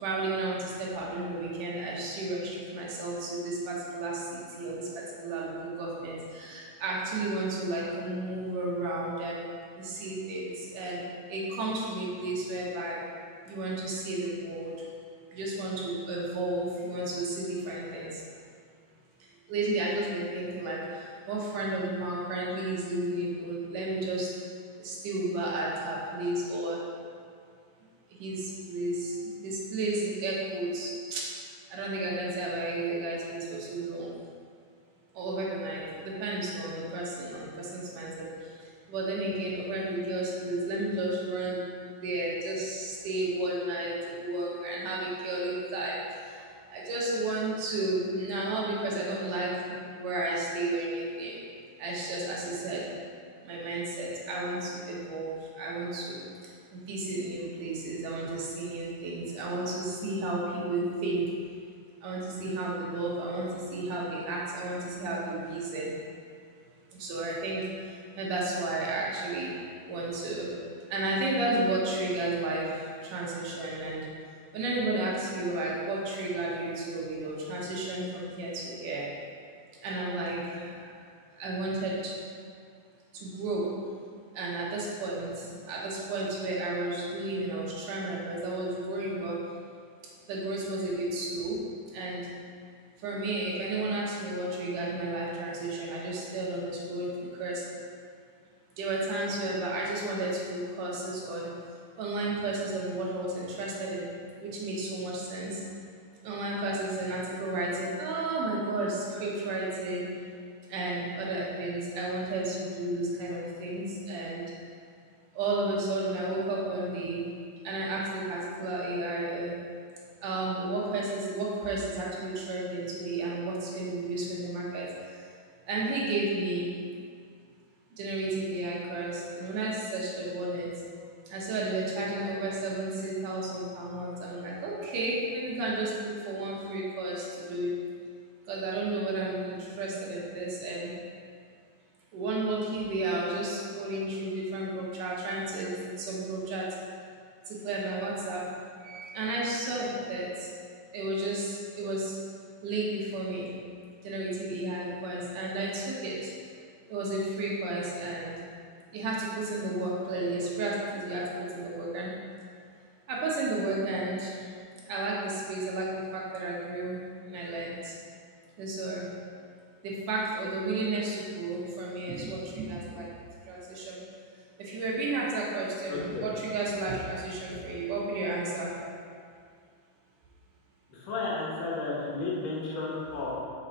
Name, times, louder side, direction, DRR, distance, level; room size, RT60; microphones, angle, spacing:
voice 1, 0.0-9.5 9.8-11.0 11.3-13.0 13.5-14.7 15.3-18.2 19.5-24.3 24.8-26.8 28.2-29.2 29.4-31.3 31.7-34.1 35.1-38.5 38.9-41.6 42.0-51.4 51.8-52.9 53.4-56.2 56.7-61.3 62.0-65.9 67.0-69.5 69.9-70.5 70.9-74.1 74.5-79.0 79.8-80.9 81.4-82.1 83.1-83.7 84.3-89.4 90.3-91.6 91.9-92.3 93.0-97.6 98.8-101.5 102.0-104.1 104.4-105.6 106.2-110.1 110.7-114.5 115.3-117.2 117.6-119.6 120.2-124.9 125.1-125.2 125.7-126.7 126.9-127.0 128.0-130.7 131.3-137.7 138.5-140.9 142.1-146.7 147.5-148.4 148.8-150.5 150.9-152.2 152.6-153.5 154.0-156.3 156.9-158.4 158.9-161.3 161.5-162.1 163.1-164.4 164.9-167.0 167.3-167.9 168.6-169.1 169.8-173.1 173.5-174.0 174.6-178.7, right 2 dB, 80° right, -4 dB, 2.7 m, -32 dB
voice 2, 175.9-176.2 180.9-183.3, left 3 dB, 65° left, -5 dB, 2.1 m, -33 dB
6.7 x 4.2 x 4.0 m, 2.2 s
omnidirectional pair, 3.7 m